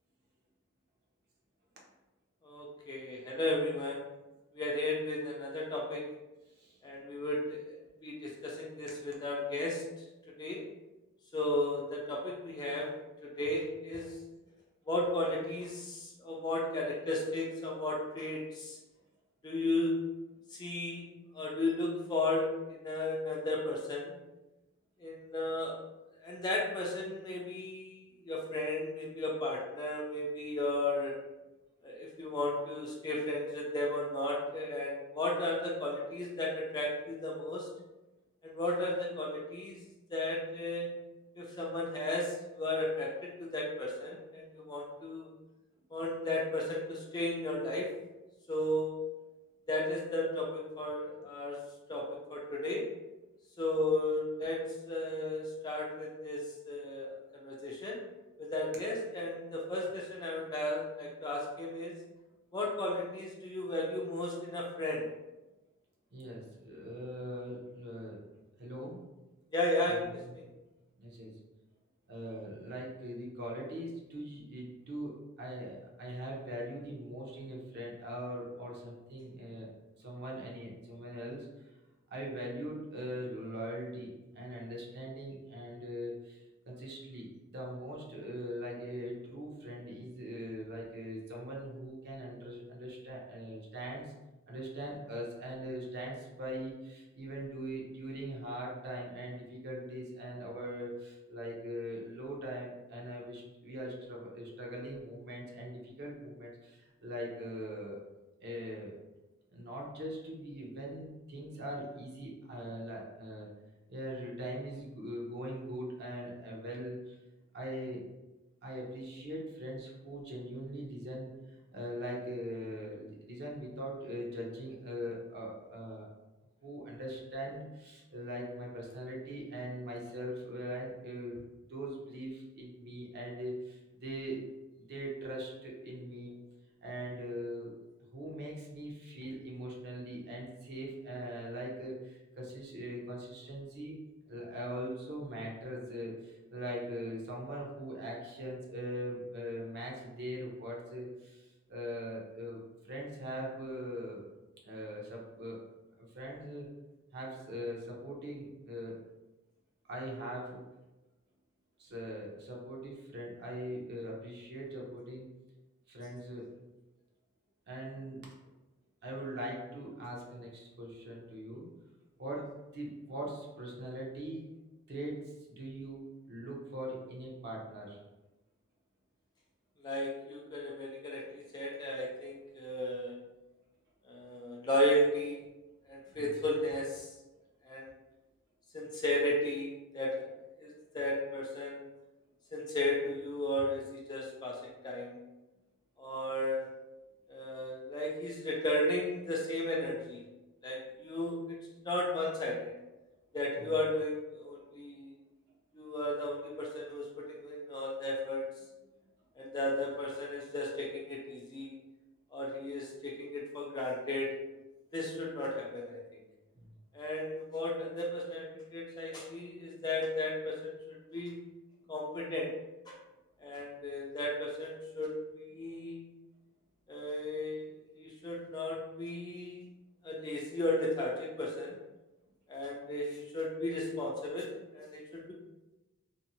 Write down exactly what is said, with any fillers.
Okay, hello everyone. We are here with another topic, and we would be discussing this with our guest today. So, the topic we have today is what qualities or what characteristics or what traits do you see or do you look for in another person? In uh, and that person may be your friend, maybe your partner, maybe your uh, if you want to stay friends with them or not, and what are the qualities that attract you the most, and what are the qualities that uh, if someone has, you are attracted to that person and you want to want that person to stay in your life. So that is the topic for our topic for today. So let's uh, start with this uh, conversation with our guest. And the first question I would have, like to ask him is, what qualities do you value most in a friend? Yes. Uh, uh, hello. Yeah, yeah, I'm Uh, listening. yes, yes. Uh, like uh, the qualities to y- to I I have value the most in a friend or or something uh, someone any someone else. I valued uh, loyalty and understanding and uh, consistently. The most uh, like a true friend is uh, like uh, someone who can under, understand uh, stands understand us and uh, stands by even do, during hard time and difficulties and our like uh, low time and uh, we, st- we are stru- struggling movements and difficult movements like uh, uh, not just to be when things are easy uh, la- uh, yeah, time is g- going good and uh, well. I i appreciate friends who genuinely listen uh, like uh, listen without uh, judging uh, uh, uh, who understand uh, like my personality and myself and uh, those believe in me and uh, they they trust in me and uh, who makes me feel emotionally and safe uh, like uh, consist- uh, consistency l- also matters uh, like uh, someone who actions uh, uh, match their words uh, uh, uh, friends have uh, uh, sup- uh, friends uh, have uh, supporting uh, I have uh, supportive friend. I uh, appreciate supporting friends uh, and I would like to ask the next question to you. What the what's personality traits do you look for in a partner? Like you cor- very correctly said, I think uh, uh, loyalty and Yes. faithfulness and sincerity, that is that person sincere to you or is he just passing time, or uh, like he's returning the same energy, like you, it's not one sided, that you are doing only, you are the only person who's putting in all the efforts and the other person is just taking it easy or he is taking it for granted. This should not happen, I think. And what other personality traits I see is that that person should be competent, and uh, that person should be uh, he should not be a lazy or lethargic person, and uh, he should be responsible and he should be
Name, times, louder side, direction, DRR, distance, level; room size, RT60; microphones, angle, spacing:
voice 1, 2.4-4.0 4.5-6.0 6.8-7.6 8.0-9.8 10.4-10.6 11.3-12.9 13.2-14.1 14.9-18.8 19.4-20.0 20.6-21.1 21.3-22.5 22.8-24.2 25.0-25.8 26.2-31.1 31.8-37.7 38.4-39.8 40.1-40.9 41.4-45.3 45.9-47.9 48.5-48.9 49.7-51.6 51.9-52.8 53.6-58.0 58.4-61.9 62.5-65.0 69.5-70.4 179.8-183.2 184.0-185.4 185.9-187.1 187.6-187.9 188.7-190.3 190.6-191.9 192.5-195.1 196.0-196.7 197.3-200.2 200.6-201.6 201.8-202.7 203.3-205.1 205.7-208.5 209.4-211.8 212.3-214.3 214.9-216.2 216.9-218.5 218.7-221.4 221.9-222.5 222.9-223.0 223.4-226.0 226.9-229.6 230.0-231.8 232.5-235.3, left 1 dB, 20° left, -3 dB, 0.4 m, -34 dB
voice 2, 66.1-68.2 68.6-69.0 69.9-70.3 71.0-71.3 72.1-79.7 80.0-81.5 82.1-86.4 86.7-94.1 94.5-108.0 108.4-108.9 109.5-113.5 113.9-117.1 117.5-118.0 118.6-126.1 126.6-131.4 131.7-134.5 134.9-136.3 136.8-137.7 138.1-144.0 144.3-154.2 154.6-155.6 156.0-156.7 157.1-159.0 159.9-160.6 161.8-165.3 165.9-166.5 167.7-168.3 169.0-171.7 172.2-172.5 172.7-174.5 174.9-178.0 186.1-186.3 203.6-203.8 216.6-216.7, equal, 50° right, -2 dB, 0.6 m, -41 dB
2.6 x 2.0 x 2.7 m, 1.0 s
head